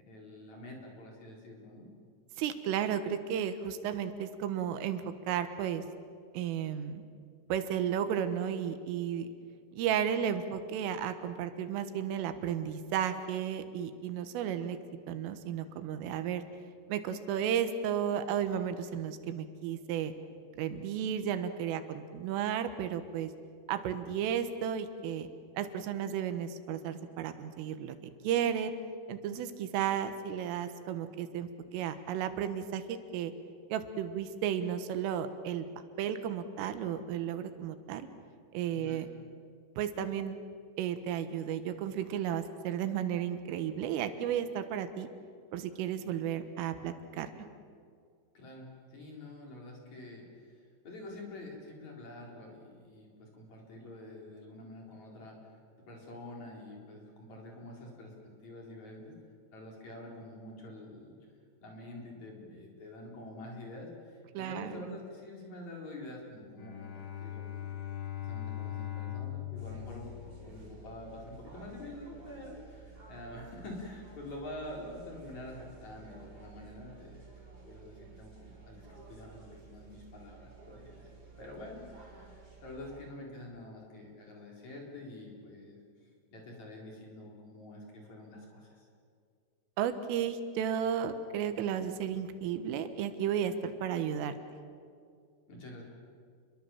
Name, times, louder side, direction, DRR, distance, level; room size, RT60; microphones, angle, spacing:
voice 1, 0.1-1.9 38.7-39.0 48.3-55.6 55.9-59.2 59.5-61.2 61.6-67.7 68.2-88.9 95.5-95.8, left 1 dB, 35° left, -1 dB, 5.2 m, -47 dB
voice 2, 2.4-5.8 6.3-7.0 7.5-9.3 9.7-14.8 15.1-16.4 16.9-20.1 20.6-23.3 23.7-25.3 25.6-28.0 28.2-28.8 29.1-33.3 33.7-35.7 36.0-38.1 38.5-39.1 39.8-40.4 40.8-45.1 45.5-47.5 64.4-65.0 89.8-94.3, right 9 dB, 85° right, 9 dB, 3.9 m, -33 dB
Bowed string instrument, 66.5-70.9, left 11 dB, 65° left, 1.0 m, -40 dB
sound 1, 69.6-83.0, right 4 dB, 20° right, 4.5 m, -53 dB
29.0 x 22.5 x 7.3 m, 2.2 s
omnidirectional pair, 5.7 m